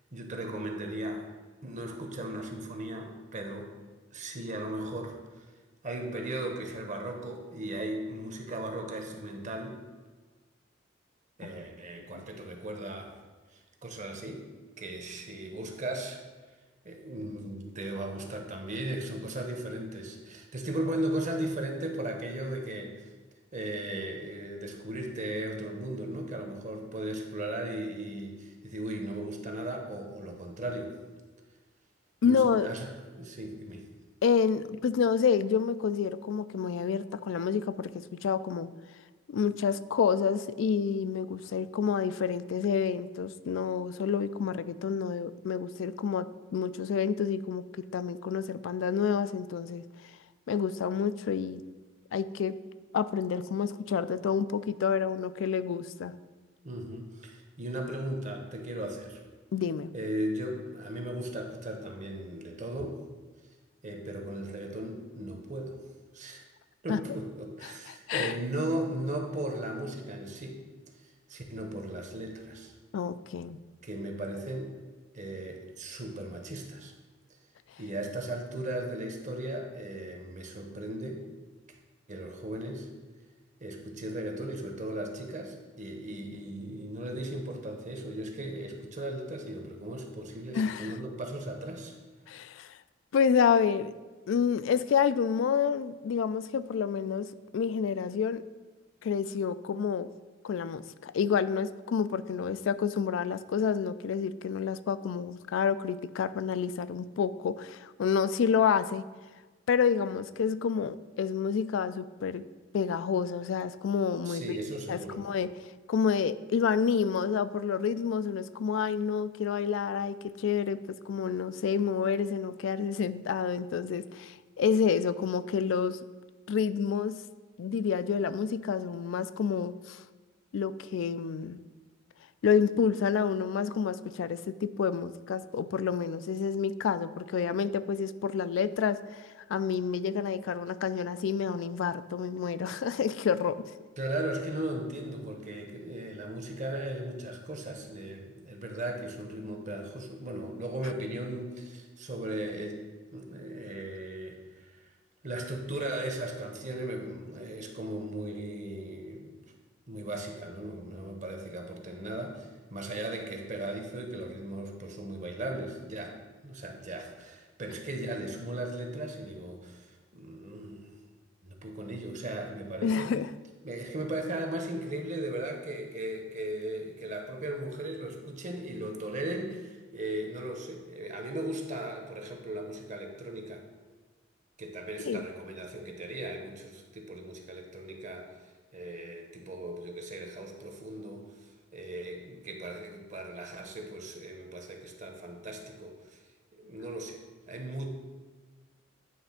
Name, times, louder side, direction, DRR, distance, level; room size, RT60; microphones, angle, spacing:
voice 1, 0.1-1.3 1.6-3.7 4.1-5.5 5.8-9.8 11.4-13.2 13.5-14.5 14.8-16.2 16.8-23.1 23.5-30.9 32.2-33.9 56.6-59.2 59.9-63.0 63.8-65.8 66.1-66.4 66.8-70.6 71.0-72.7 73.8-74.7 75.1-76.9 77.8-81.2 81.7-81.8 82.1-82.9 83.6-91.9 114.2-115.3 144.0-152.8 153.1-154.9 155.2-159.4 159.9-166.2 166.4-170.9 171.4-173.1 173.6-183.7 184.6-188.3 188.7-196.2 196.5-197.2 197.5-197.9, right 1 dB, 40° right, 3 dB, 1.0 m, -37 dB
voice 2, 32.2-32.7 34.2-38.8 39.3-47.7 47.9-49.8 50.5-51.6 52.1-52.5 52.9-56.2 59.5-59.9 66.9-67.0 67.6-68.4 72.9-73.6 90.5-90.9 92.3-92.7 93.1-93.9 94.3-98.4 99.0-100.1 100.4-109.0 109.7-112.4 112.7-114.6 114.9-115.5 115.9-126.0 126.5-127.2 127.6-130.0 130.5-131.6 132.4-143.6 172.8-173.3 185.0-185.2, left 7 dB, 80° left, 15 dB, 0.3 m, -29 dB
9.2 x 3.4 x 5.7 m, 1.3 s
head